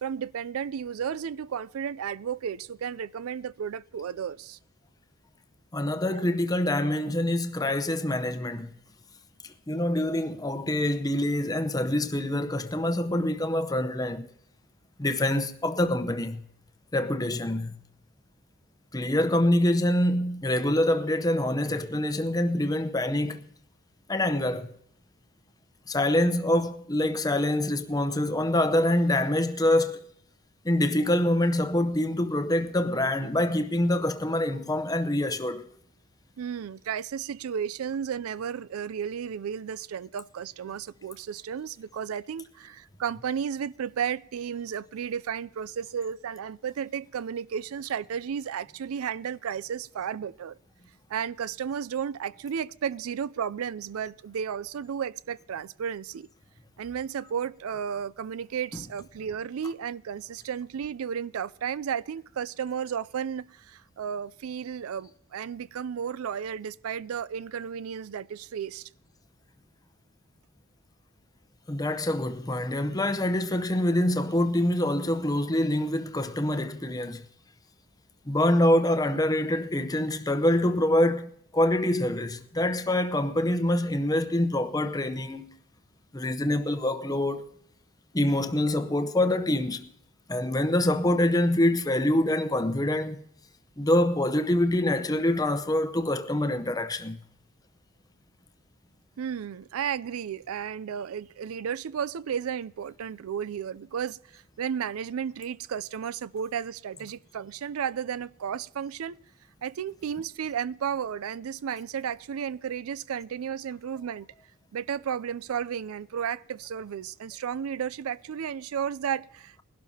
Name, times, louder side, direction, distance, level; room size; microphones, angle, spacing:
voice 1, 0.0-4.6 6.1-6.3 36.4-50.6 51.1-56.3 56.8-68.9 99.2-109.2 109.6-114.3 114.7-119.6, right 8 dB, 85° right, 0.4 m, -33 dB
voice 2, 5.7-8.7 9.4-14.3 15.0-16.4 16.9-17.8 18.9-23.4 24.1-24.7 25.9-30.0 30.6-35.6 71.7-77.2 78.3-85.5 86.1-87.5 88.1-89.9 90.3-93.2 93.8-97.2, left 1 dB, 15° left, 0.7 m, -25 dB
21.0 x 12.0 x 2.8 m
head